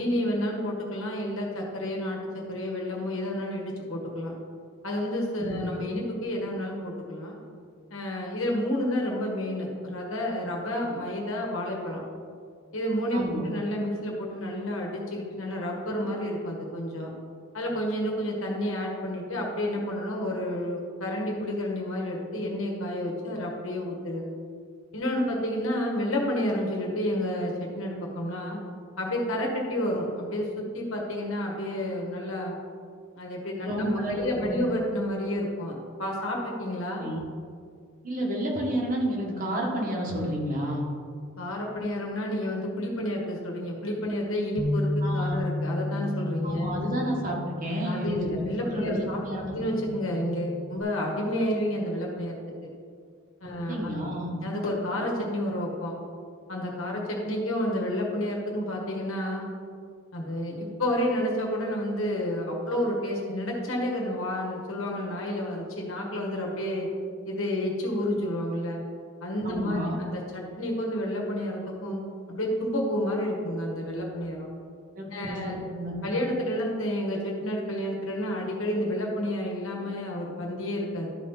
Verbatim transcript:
சீனி வேணாலும் போட்டுக்கலாம். இல்ல சர்க்கரையோ, நாட்டு சர்க்கரையோ, வெல்லமோ எத வேணாலும் இடிச்சு போட்டுக்கலாம். அது வந்து ச நம்ம இனிப்புக்கு எத வேணாலும் போட்டுக்கலாம். அ இதுல மூணு தான் ரொம்ப மெயினு. ரத ரவை, மைதா, வாழைப்பழம். இது மூணையும் போட்டு நல்லா மிக்ஸில போட்டு நல்லா அடிச்சுக்கிட்டு நல்லா ரப்பர் மாரி இருக்கும் அது கொஞ்சம். அதில கொஞ்சம் இன்னும் கொஞ்சம் தண்ணி ஆட் பண்ணிட்டு, அப்படியே என்ன பண்ணணும், ஒரு கரண்டி குழிக்கரண்டி மாரி எடுத்து எண்ணெய காய வச்சு அதில அப்படியே ஊத்துறது. இன்னொன்னு பார்த்தீங்கன்னா, வெள்ள பணியாரம் சொல்லிட்டு எங்க செட்டிநாடு பக்கம்லாம் அப்படியே கரை கட்டி வரும். அப்படியே சுத்தி பார்த்தீங்கன்னா, அப்படியே நல்லா அது எப்படி நல்லா நம்ம கையில வடிவு கட்டின மாரியே இருக்கும். பா சாப்பிட்டுருக்கீங்களா? சரி. இல்ல வெள்ள பணியாரம்னா நீங்க வந்து கார பணியாரம் சொல்றீங்களா? கார பணியாரம்னா, நீங்க வந்து குழி பணியாரத்த சொல்றீங்க. குழி பணியாரத்துல இனிப்பு இருக்கு, ஆ. காரம் இருக்கு. அத தானே சொல்றீங்க? ஆமா. அதுதான் நான் சாப்ட்டுருக்கேன். அது இது இந்த வெள்ள நீங்க பணியாரம் வெள்ள பணியாரம் சாப்பிட்டீங்கன்னு வச்சுக்கங்க, நீங்க ரொம்ப அடிமையாயிருவீங்க அந்த வெள்ள பணியாரத்துக்கு. ஆ அப்டிங்களா? அதுக்கு ஒரு கார சட்னி ஒரு வைப்போம். அந்த கார சட்னிக்கும், அந்த வெள்ள பணியாரத்துக்கும் பார்த்தீங்கன்னா, அது இப்போ வரையும் நெனச்சா கூட நான் வந்து அவ்ளோ ஒரு டேஸ்ட் நெனச்சாலே அது வா சொல்லுவாங்கல்ல நாயில வந்துச்சு நாக்குல வந்து அப்படியே இது எச்சி ஊறுன்னு சொல்லுவாங்கல்ல. அந்த ஆமா. மாரி அந்த சட்னிக்கும், அந்த வெள்ள பணியாரத்துக்கும் அப்படியே தும்பப்பூ மாரி இருக்குங்க அந்த வெள்ள பணியாரம். சிறப்புங்க, சிறப்புங்க. அ கல்யாணத்துலலாம் எங்க செட்டிநாடு கல்யாணத்துலலாம் அடிக்கடி இந்த வெள்ள பணியாரம் இல்லாம ஒரு பந்தியே இருக்காது.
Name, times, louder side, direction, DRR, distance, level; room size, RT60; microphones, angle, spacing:
voice 1, 0.0-4.4 4.8-7.4 7.9-12.0 12.7-17.1 17.5-24.3 24.9-28.6 29.0-32.6 33.2-37.0 41.4-46.7 47.8-49.2 49.5-52.7 53.4-53.9 54.4-56.0 56.5-59.5 60.1-66.9 67.3-68.8 69.2-72.0 72.3-74.5 75.1-75.6 76.0-81.1, left 1 dB, 70° left, -1 dB, 1.6 m, -30 dB
voice 2, 13.1-13.4 33.6-34.6 37.0-37.2 38.0-40.8 45.0-45.4 46.4-49.5 53.4-54.3 69.4-70.0 75.0-76.0, equal, 40° right, -2 dB, 1.4 m, -31 dB
Bass guitar, 44.6-50.8, left 1 dB, ahead, 0.8 m, -33 dB
12.0 x 4.5 x 3.9 m, 2.2 s
head